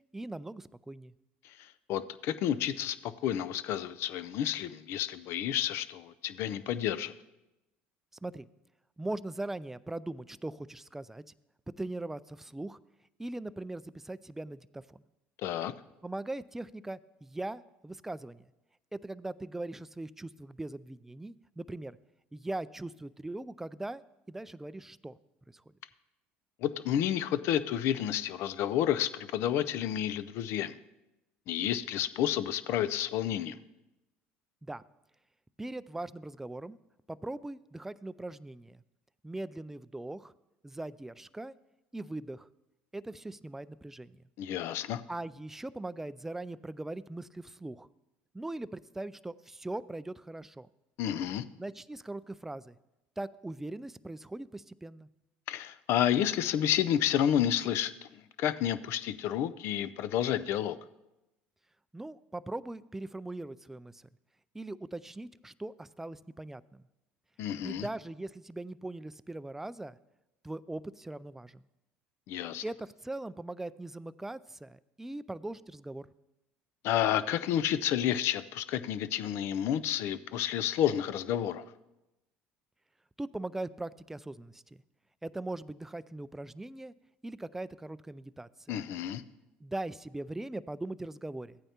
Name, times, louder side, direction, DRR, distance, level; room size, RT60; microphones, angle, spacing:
voice 1, 0.1-1.1 8.2-8.5 9.0-11.2 11.7-12.8 13.2-15.0 16.0-18.5 18.9-22.0 22.3-24.0 24.3-25.2 25.5-25.6 34.6-34.8 35.6-36.8 37.1-38.8 39.2-40.3 40.6-41.5 41.9-42.5 42.9-44.2 45.1-47.9 48.3-50.7 51.6-52.8 53.2-55.1 61.9-64.1 64.5-66.8 67.6-70.0 70.4-71.6 72.6-76.1 83.2-84.8 85.2-86.9 87.2-88.8 89.6-91.6, right 2 dB, 5° right, 17 dB, 0.3 m, -40 dB
voice 2, 1.4-7.1 15.4-15.7 26.6-30.8 31.5-33.6 44.4-45.0 51.0-51.4 55.5-60.8 67.4-67.9 72.3-72.6 76.8-81.6 88.7-89.2, left 10 dB, 65° left, 14 dB, 0.5 m, -30 dB
14.5 x 8.9 x 2.9 m, 0.96 s
supercardioid pair, 90°, 5 cm